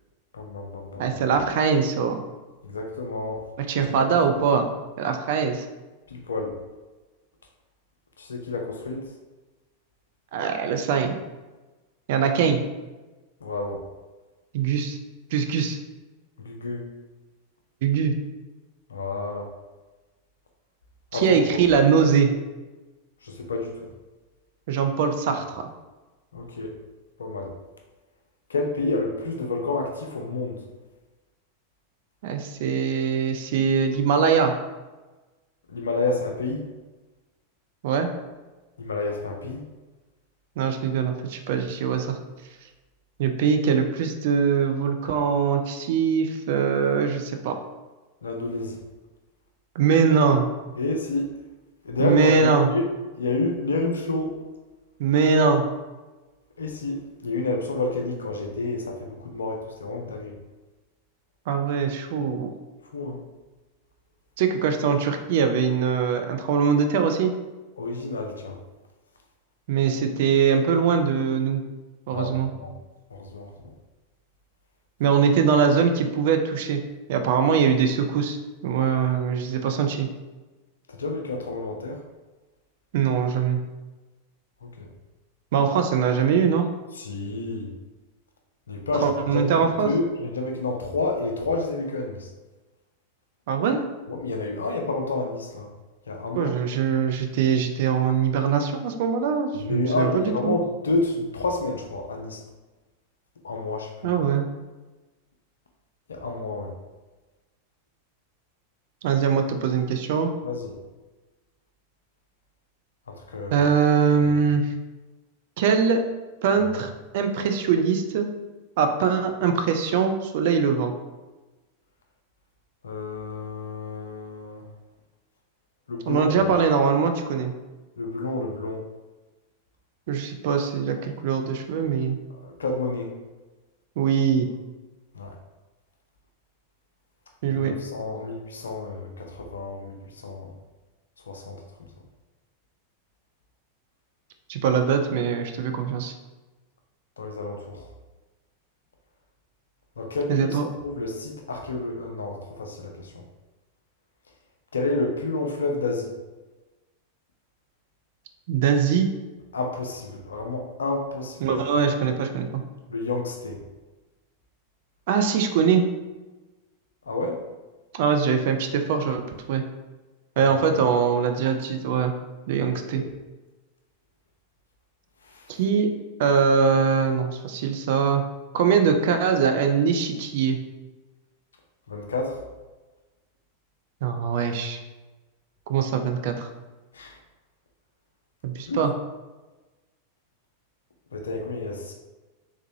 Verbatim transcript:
Ah, c'est la fraise, oh. Exactement. Bah, tu es fada ou pas? C'est la fraise. Pile poil. Tu sais qui l'a construite? Euh, le sein. Il y en a qu'un. Bravo. Gus. Gus Gus. Gugu. Gugu. Voilà. Qui a écrit La nausée? Je sais pas du tout. Jean-Paul Sartre. Ok, pas mal. Quel pays a le plus de volcans actifs au monde? Euh, C'est c'est l'Himalaya. L'Himalaya, c'est un pays? Ouais? L'Himalaya, c'est pas un pays? Non, je rigole, en fait, je sais pas, j'ai dit au hasard. Le pays qui a le plus de volcans actifs, euh, je sais pas. L'Indonésie. Mais non, Et si. Et d'ailleurs, il y mais non, a eu, il y a eu l'éruption. mais non. Et si. Il y a eu une éruption volcanique quand j'étais et ça a fait beaucoup de morts et tout. C'était vraiment dingue. Ah ouais, chaud. Fou, hein. Tu sais que quand j'étais en Turquie, il y avait une, euh, un tremblement de terre aussi, Original, tiens. mais c'était un peu loin de nous, Non, heureusement. non. Heureusement. Mais on était dans la zone qui pouvait être touchée. Et apparemment, il y a eu des secousses. Moi, euh, je les ai pas senties. T'as déjà vécu un tremblement de terre? Non, jamais. Ok. Bah en France, ça n'a jamais eu, non? Si. Il y a eu plein de gens qui Tremblement de terre en France? deux, j'ai déjà vécu dans trois, et les trois, je les ai vécu à Nice. Ah ouais? Bon, il y en a eu un il y a pas longtemps à Nice, là. Il y a un Quoi, mois. je- je- j'étais, j'étais en hibernation à ce moment-là? Il y en Je a ne eu sais un pas il y du a tout. vraiment deux, trois semaines, je crois, à Nice. Un mois, je sais plus. Ah ouais. Il y a un mois, ouais. Vas-y, à moi de te poser une question. Vas-y. Un truc. euh, Euh, Quel peintre impressionniste a peint Impression Soleil Levant? euh, Le On en a déjà blond. parlé normalement, tu connais. Le blond, le blond. Je sais pas c'est à quelle couleur de cheveux, mais Claude Monet. oui, Ouais. j'ai joué. mille neuf cents, mille huit cent quatre-vingts, mille huit cent soixante, un truc comme ça. Je sais pas la date, mais je te fais confiance. Dans les alentours. Dans quel Et pays se toi? trouve le site archéologique? euh, Non, trop facile la question. Quel est le plus long fleuve d'Asie? D'Asie? Impossible, vraiment impossible Ouais, à trouver. ouais, je connais pas, je connais pas. Le Yangtze. Ah si, je connais. Ah ouais? Ah ouais, si j'avais fait un petit effort, j'aurais pu le trouver. Ouais, en fait, on l'a déjà dit, ouais, les Youngsté. Qui... Euh... Non, c'est facile ça. Combien de cases a un échiquier? vingt-quatre? Non, wesh. Comment ça, vingt-quatre? Abuse pas. Le taille combien il y a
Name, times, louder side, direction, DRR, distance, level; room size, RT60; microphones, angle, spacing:
voice 1, 0.3-1.2 2.6-3.4 3.7-3.8 6.1-6.6 8.2-9.1 13.4-13.8 16.4-16.9 18.9-19.5 21.1-21.6 23.2-23.9 26.3-26.7 27.2-27.5 28.5-30.6 35.7-36.7 38.8-39.6 48.2-48.8 50.8-51.3 51.8-52.9 53.2-54.3 56.6-60.4 62.9-63.2 67.8-68.6 72.1-72.7 73.1-73.7 80.9-82.0 84.6-84.9 86.9-87.7 88.7-89.5 89.8-92.3 94.1-95.7 96.1-96.5 99.5-102.4 103.4-104.1 106.1-106.7 110.4-110.7 113.1-113.6 114.2-114.3 116.7-116.8 122.8-124.6 125.9-126.5 128.0-128.8 132.3-133.1 135.1-135.4 137.4-140.5 141.3-141.9 147.2-147.9 150.0-153.2 154.7-156.1 159.5-161.4 162.9-163.6 167.1-167.4 170.4-170.5 172.9-173.1 175.2-175.6 181.9-182.4 186.9-187.2 188.7-188.8 191.1-191.9, left 3 dB, 70° left, 3 dB, 0.5 m, -29 dB
voice 2, 1.0-2.2 3.7-4.7 5.0-5.7 10.3-11.2 12.1-12.6 14.5-15.0 15.3-15.8 17.8-18.1 21.1-22.3 24.7-25.6 32.2-34.5 37.8-38.1 40.6-42.2 43.2-47.5 49.8-50.5 52.0-52.7 55.0-55.7 61.5-62.5 64.4-67.3 69.7-71.6 72.1-72.5 75.0-76.8 77.1-80.1 82.9-83.6 85.5-86.7 89.0-89.9 93.5-93.9 96.3-100.5 104.0-104.5 109.0-110.3 113.5-114.7 115.6-116.0 116.4-118.3 118.8-120.9 126.1-127.5 130.1-132.2 134.0-134.5 137.4-137.7 144.5-146.1 150.3-150.7 158.5-159.1 161.4-162.6 165.1-165.9 167.9-169.6 170.4-172.1 172.5-173.0 175.6-175.9 176.2-178.2 178.5-180.6 184.0-184.8 185.7-186.5 188.4-188.9, right 6 dB, 55° right, 6 dB, 0.4 m, -22 dB
3.5 x 3.1 x 2.7 m, 1.2 s
figure-of-eight pair, 90°, 0 cm